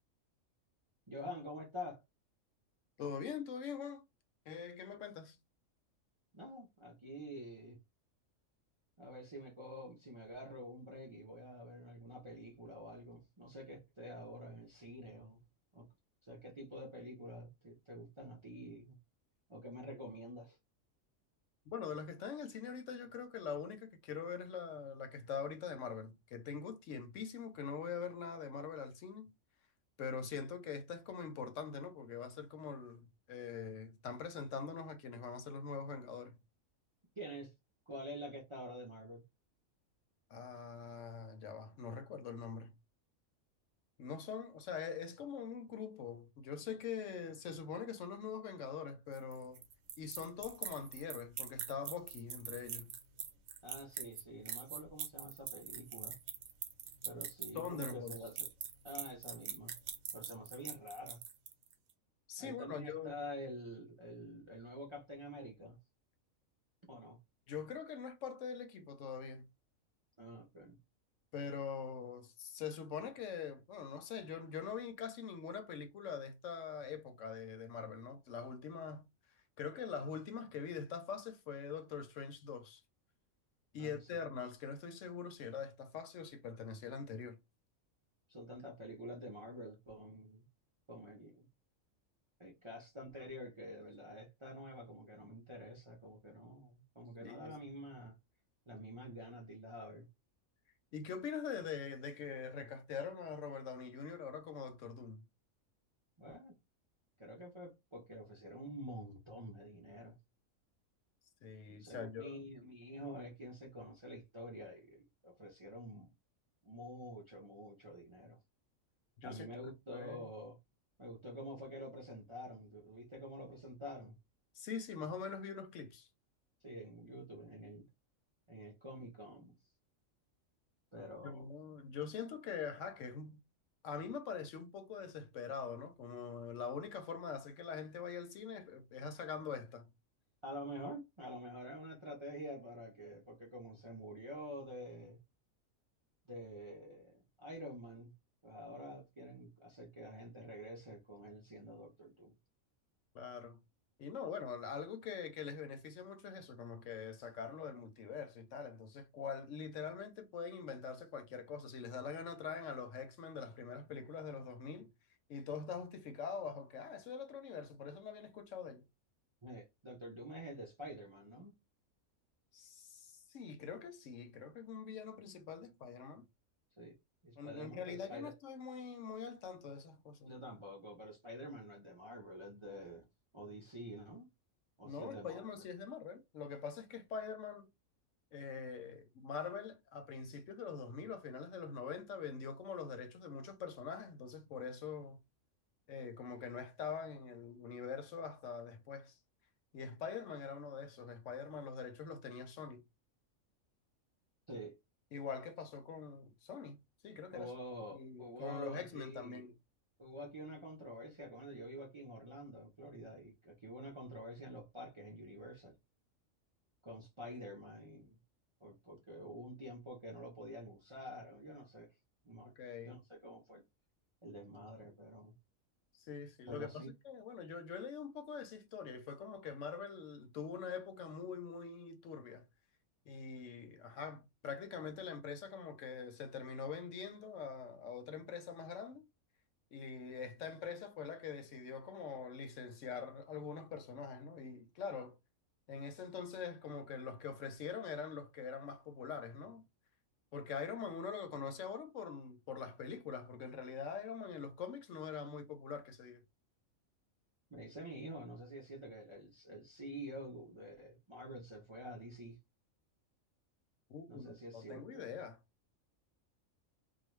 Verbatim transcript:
Johan, ¿cómo estás? ¿Todo bien? ¿Todo bien, Juan? ¿Qué, qué me cuentas? No, aquí a ver si me cojo, si me agarro un break y voy a ver alguna película o algo. No sé qué esté ahora en el cine o, o, o sea, qué tipo de películas te, te gustan a ti o qué me recomiendas. Bueno, de las que están en el cine ahorita, yo creo que la única que quiero ver es la, la que está ahorita de Marvel, que tengo tiempísimo que no voy a ver nada de Marvel al cine, pero siento que esta es como importante, ¿no? Porque va a ser como, el- eh, están presentándonos a quienes van a ser los nuevos Vengadores. ¿Quién es? ¿Cuál es la que está ahora de Marvel? Ah, ya va, no recuerdo el nombre. No son, o sea, e- es como un grupo. Yo sé que se supone que son los nuevos Vengadores, pero... Y son todos como antihéroes, porque está Bucky entre ellos. Ah, sí, sí, no me acuerdo cómo se llama esa película, pero sí, porque se Thunderbolts. hace. Ah, esa misma. Pero se me hace bien rara. Sí, Ahí bueno, también yo, está el, el, el nuevo Captain America, ¿o no? yo creo que no es parte del equipo todavía, Ah, ok. pero se supone que, bueno, no sé, yo, yo no vi casi ninguna película de esta época de, de Marvel, ¿no? Las últimas, creo que las últimas que vi de esta fase fue Doctor Strange dos y Ah, sí. Eternals, que no estoy seguro si era de esta fase o si pertenecía a la anterior. Son tantas películas de Marvel con, con el, el cast anterior que de verdad esta nueva como que no me interesa, como que no, como que no da la Sí. misma, las mismas ganas de irla a ver. ¿Y qué opinas de, de, de que recastearon a Robert Downey junior ahora como Doctor Doom? Bueno, creo que fue porque le ofrecieron un montón de dinero. Sí, o sea, Según yo, mi, mi hijo es quien se conoce la historia y le ofrecieron mucho, mucho dinero. yo A mí me siento que fue... gustó, me gustó cómo fue que lo presentaron. ¿Tú viste cómo lo presentaron? Sí, sí, más o menos vi unos clips. Sí, en YouTube, en el, en el Comic Con. Pero, Yo, yo siento que, ajá, que es un- a mí me pareció un poco desesperado, ¿no? Como la única forma de hacer que la gente vaya al cine es, es sacando esta. a lo mejor, a lo mejor es una estrategia para que, porque como se murió de, de Iron Man, pues ahora quieren hacer que la gente regrese con él siendo Doctor Doom. Claro. Y no, bueno, algo que, que les beneficia mucho es eso, como que sacarlo del multiverso y tal. Entonces, cual, literalmente pueden inventarse cualquier cosa. Si les da la gana, traen a los X-Men de las primeras películas de los dos mil y todo está justificado bajo que, ah, eso es del otro universo, por eso no habían escuchado de ellos. Eh, Doctor Doom es el de Spider-Man, ¿no? Sí, creo que sí, creo que es un villano principal de Spider-Man. Sí, y En, en Spider-Man, realidad yo no Spider estoy muy, muy al tanto de esas cosas. yo tampoco, pero Spider-Man no es de Marvel, es de o D C, ¿no? O si es No, de Spider-Man sí Marvel. es de Marvel. Lo que pasa es que Spider-Man, eh, Marvel a principios de los dos mil o a finales de los noventa vendió como los derechos de muchos personajes, entonces por eso eh, como que no estaban en el universo hasta después. Y Spider-Man era uno de esos. Spider-Man los derechos los tenía Sony. Sí, Igual que pasó con Sony. Sí, creo que era Sony. hubo, Y con los hubo X-Men aquí, también. hubo aquí una controversia con él. Yo vivo aquí en Orlando, en Florida, y aquí hubo una controversia en los parques, en Universal, con Spider-Man, y- por- porque hubo un tiempo que no lo podían usar, o yo no sé, no, Ok. yo no sé cómo fue el desmadre, pero, Sí, sí. Lo que pero pasa es sí. que, bueno, yo, yo he leído un poco de esa historia y fue como que Marvel tuvo una época muy, muy turbia. Y, ajá, prácticamente la empresa como que se terminó vendiendo a, a otra empresa más grande. Y esta empresa fue la que decidió como licenciar algunos personajes, ¿no? Y claro, en ese entonces como que los que ofrecieron eran los que eran más populares, ¿no? Porque Iron Man uno lo conoce ahora por, por las películas, porque en realidad Iron Man en los cómics no era muy popular que se diga. Me dice mi hijo, no sé si es cierto que el, el C E O de Marvel se fue a D C, Uh, no sé no, si es no tengo cierto. idea.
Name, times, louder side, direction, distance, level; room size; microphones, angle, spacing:
voice 1, 1.1-2.0 6.3-7.8 9.0-15.4 15.7-15.9 16.2-19.0 19.5-20.6 37.2-37.5 37.9-39.2 53.6-56.2 57.0-58.5 58.8-59.7 60.1-61.2 62.4-65.8 66.9-67.2 70.2-70.8 83.8-84.2 88.3-90.5 90.9-91.5 92.4-98.1 98.7-100.1 106.2-106.5 107.2-110.2 111.7-116.1 116.6-118.4 119.2-120.6 121.0-124.1 126.6-127.9 128.5-129.6 130.9-131.5 140.4-145.2 146.2-148.1 148.4-152.3 169.4-171.5 176.8-177.0 177.2-178.3 180.3-183.1 183.3-184.3 184.8-185.6 204.5-204.7 207.3-209.5 210.0-215.7 216.8-218.2 218.6-221.9 222.2-222.5 222.8-223.6 224.2-225.3 226.5-226.9 257.5-262.4 264.1-265.1, equal, 35° right, 0.5 m, -48 dB
voice 2, 3.0-4.0 4.5-5.4 21.7-29.3 30.0-36.4 40.3-42.7 44.0-49.6 50.0-52.9 57.5-58.2 62.3-63.2 67.5-69.4 71.3-79.1 79.6-82.8 83.7-87.4 97.2-97.6 100.9-105.2 111.4-112.4 119.2-119.5 119.9-120.3 124.5-126.1 131.2-133.4 133.8-139.9 153.1-153.6 154.0-164.9 165.3-168.8 172.5-176.2 177.4-180.3 184.8-187.7 188.3-195.2 195.9-199.2 199.7-202.8 205.1-207.5 207.9-209.5 222.6-223.0 225.9-232.4 233.1-239.0 239.7-245.2 245.7-249.6 250.3-256.2 263.9-265.4, left 6 dB, 70° left, 0.9 m, -44 dB
Spider Chattering, 49.1-61.7, right 8 dB, 90° right, 1.1 m, -43 dB
2.4 x 2.2 x 3.1 m
omnidirectional pair, 1.4 m